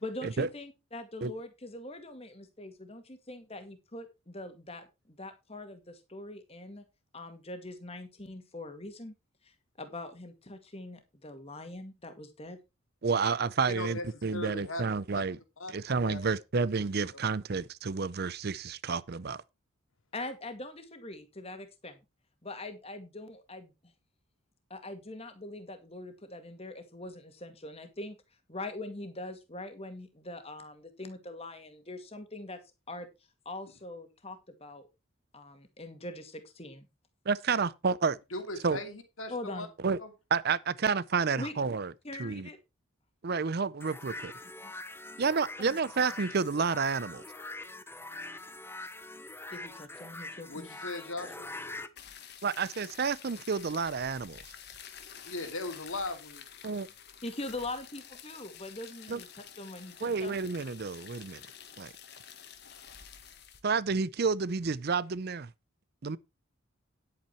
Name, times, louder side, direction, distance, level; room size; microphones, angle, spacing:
voice 1, 0.0-6.8 7.1-9.1 9.4-12.6 20.1-22.0 22.4-23.7 24.7-28.2 28.5-32.6 32.9-33.1 33.5-34.8 35.3-36.9 39.3-39.7 41.4-41.5 42.0-42.6 44.6-44.7 45.6-45.7 49.5-50.7 57.2-59.3 59.6-60.3, left 2 dB, 30° left, 2.0 m, -42 dB
voice 2, 13.0-15.4 15.7-19.4 37.3-38.2 38.6-38.8 39.8-40.0 40.3-41.9 42.2-42.5 43.2-44.3 45.2-47.2 52.4-54.4 56.6-56.9 59.1-59.2 60.0-61.4 61.8-61.9 63.6-65.5 66.0-66.2, right 5 dB, 45° right, 0.5 m, -30 dB
voice 3, 13.7-14.8 15.1-15.2 15.6-15.7 16.0-16.2 16.9-17.0 38.3-39.7 40.0-40.1 50.5-51.5 55.3-56.4, left 2 dB, 70° left, 2.7 m, -38 dB
Wavy Guitar, 43.8-51.9, left 2 dB, 10° left, 0.7 m, -43 dB
sound 1, 52.0-63.6, left 8 dB, 50° left, 1.7 m, -50 dB
10.5 x 8.7 x 4.4 m
head